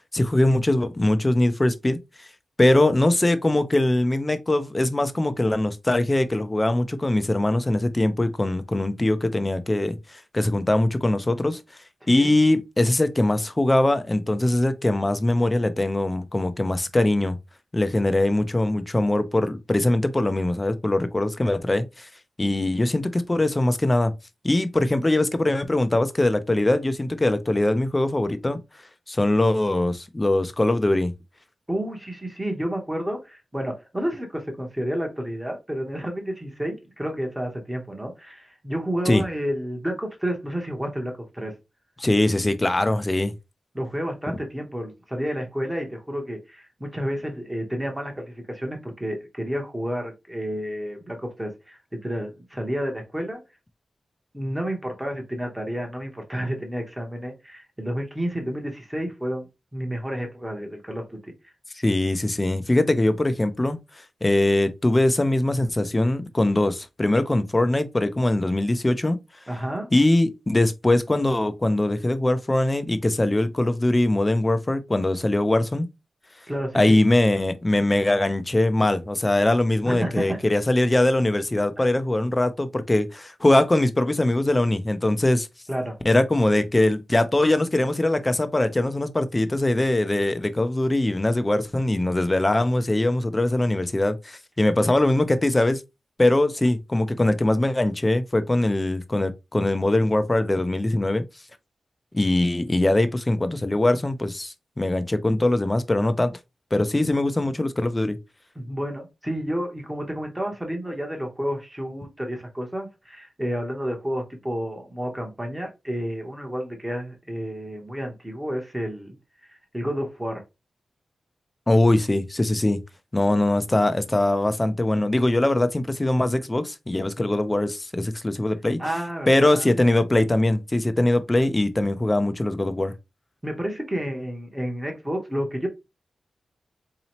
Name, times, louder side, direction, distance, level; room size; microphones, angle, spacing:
voice 1, 0.1-2.0 2.6-11.6 12.1-17.4 17.7-22.1 22.4-24.1 24.4-28.6 29.1-31.1 39.1-39.2 42.0-43.3 61.8-63.8 64.2-69.2 69.9-75.9 76.7-85.5 86.1-95.8 96.2-101.2 102.1-106.4 106.7-108.2 121.7-122.8 123.1-128.8 129.3-132.9, left 1 dB, 15° left, 0.4 m, -22 dB
voice 2, 12.0-12.3 31.7-41.5 43.7-53.4 54.3-61.5 69.5-69.9 76.5-77.0 79.9-80.4 81.8-81.9 85.7-86.0 108.6-119.2 119.4-120.4 127.2-127.3 128.8-129.7 133.4-135.7, equal, 10° right, 0.8 m, -30 dB
4.0 x 2.8 x 2.9 m
wide cardioid pair, 160°, 0 cm